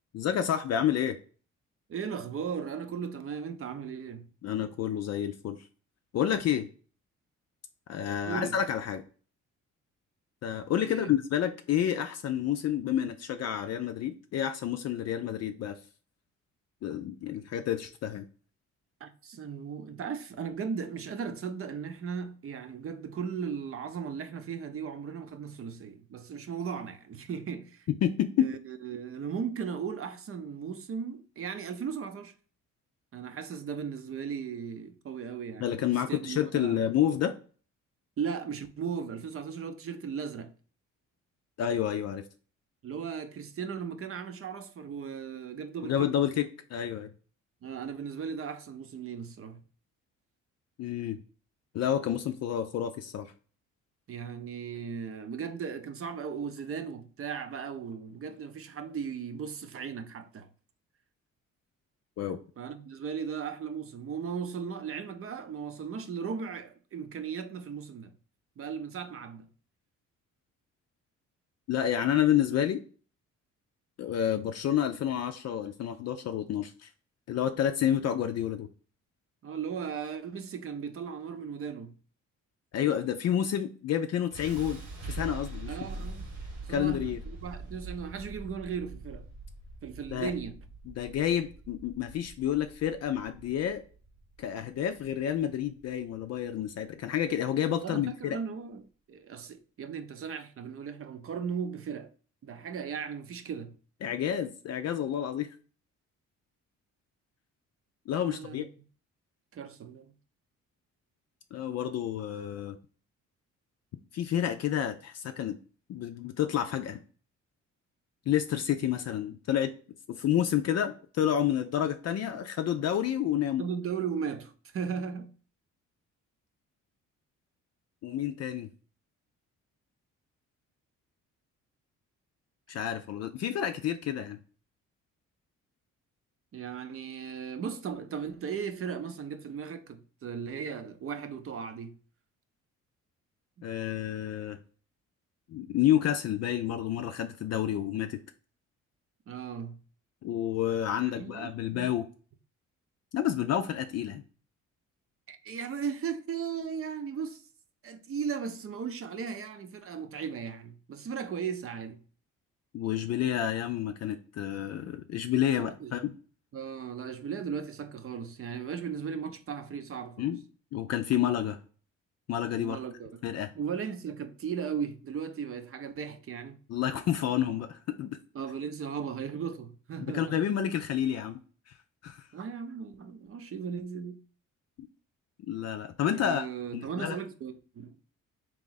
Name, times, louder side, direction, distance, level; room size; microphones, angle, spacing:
voice 1, 0.1-1.1 4.4-5.6 6.1-6.7 7.9-9.0 10.4-15.7 16.8-18.2 27.9-28.5 35.6-37.3 41.6-42.2 45.8-46.5 46.7-47.1 50.8-51.2 51.7-53.3 62.2-62.4 71.7-72.8 74.0-76.9 77.3-78.7 82.7-84.8 85.1-85.7 86.7-87.2 90.1-90.3 90.9-93.8 94.4-98.4 104.0-105.5 108.1-108.7 111.5-112.8 114.1-115.6 115.9-117.0 118.3-119.7 120.1-123.7 128.0-128.7 132.7-134.4 143.6-144.6 145.5-148.2 150.2-152.1 153.1-154.2 162.7-166.1 170.2-170.4 170.7-171.6 172.3-172.8 173.2-173.5 176.7-178.2 180.1-181.7 182.0-182.3 184.8-184.9 185.5-186.5 186.7-187.2, left 10 dB, 60° left, 0.5 m, -29 dB
voice 2, 1.9-4.3 8.2-8.6 10.8-11.1 19.0-27.9 28.4-32.3 33.1-36.9 38.2-40.5 42.8-46.1 47.6-49.6 54.1-60.5 62.6-68.1 68.6-69.5 79.4-81.9 85.7-86.3 86.7-89.3 89.8-90.6 97.8-102.1 102.4-103.7 108.3-108.7 109.5-110.1 123.6-125.3 136.5-141.9 143.6-143.7 149.3-149.8 151.0-151.9 155.3-157.4 157.8-162.0 165.6-165.9 166.5-170.3 172.6-173.2 173.5-176.6 178.3-180.4 182.3-184.2 186.1-188.0, right 7 dB, 45° right, 0.6 m, -37 dB
sound 1, 84.3-96.3, right 2 dB, 90° right, 1.7 m, -43 dB
3.6 x 3.0 x 3.9 m
cardioid pair, 90°, 30 cm